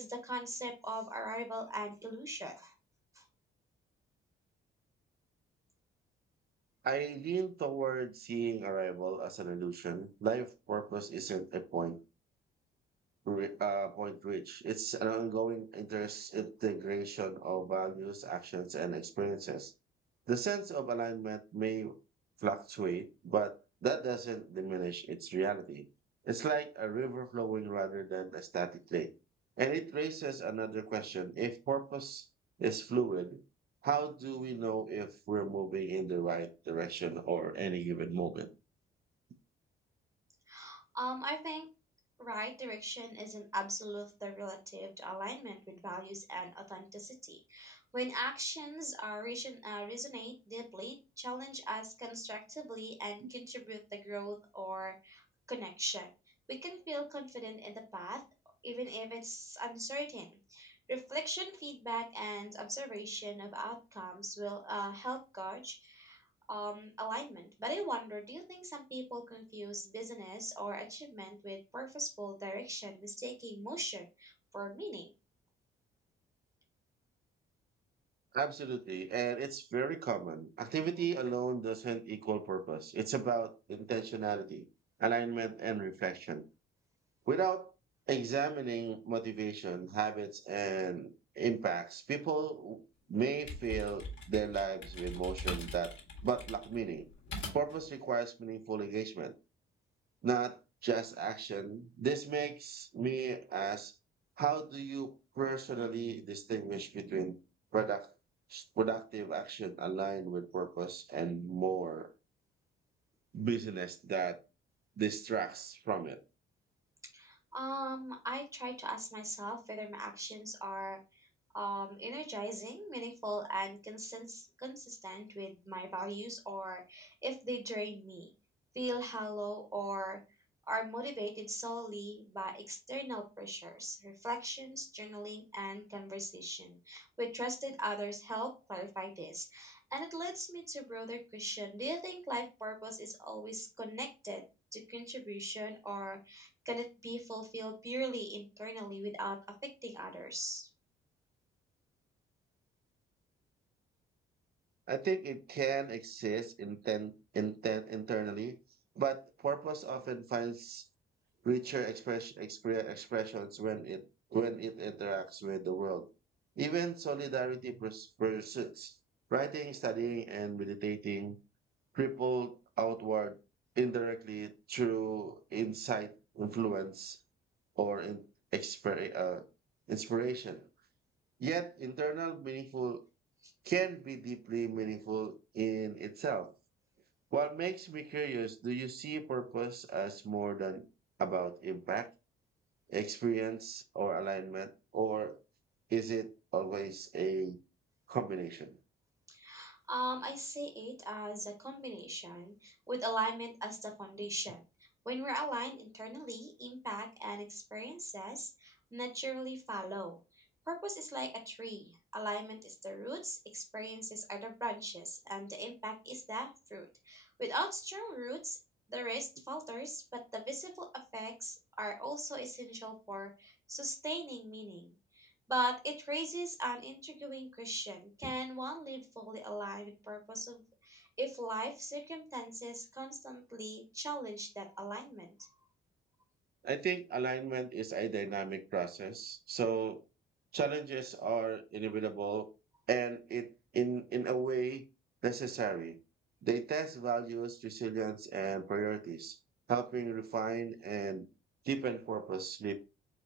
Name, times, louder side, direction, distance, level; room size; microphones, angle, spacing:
voice 1, 0.0-2.7 3.1-3.2 40.5-41.7 42.2-55.2 55.5-56.1 56.5-58.2 58.6-75.1 80.9-81.1 117.1-121.3 121.5-128.3 128.7-130.2 130.7-144.4 144.7-150.7 183.4-183.5 199.3-204.6 205.0-218.6 218.9-220.9 221.1-235.5, right 1 dB, 15° right, 1.2 m, -40 dB
voice 2, 6.8-12.0 13.3-19.7 20.3-21.9 22.4-25.9 26.2-29.1 29.6-32.3 32.6-33.4 33.8-38.5 53.2-53.3 78.3-84.6 85.0-86.4 87.3-87.7 88.1-92.8 93.1-96.0 96.2-97.1 97.5-99.3 100.2-103.9 104.4-107.4 107.7-108.1 108.5-112.1 113.3-114.4 115.0-116.2 120.2-120.3 154.9-158.5 159.0-160.8 161.4-164.0 164.3-166.1 166.6-168.9 169.3-171.3 171.9-173.4 173.8-177.2 177.8-178.2 178.5-179.4 179.9-180.7 181.4-183.0 183.6-186.5 187.3-190.9 191.2-192.1 192.9-195.4 195.9-197.6 198.1-198.8 236.6-240.0 240.5-242.4 242.9-244.8 245.2-246.0 246.4-249.4 249.7-251.2 251.6-252.7, right 6 dB, 50° right, 0.8 m, -35 dB
sound 1, 93.2-97.8, left 2 dB, 70° left, 2.3 m, -42 dB
4.8 x 3.9 x 2.8 m
cardioid pair, 90°, 20 cm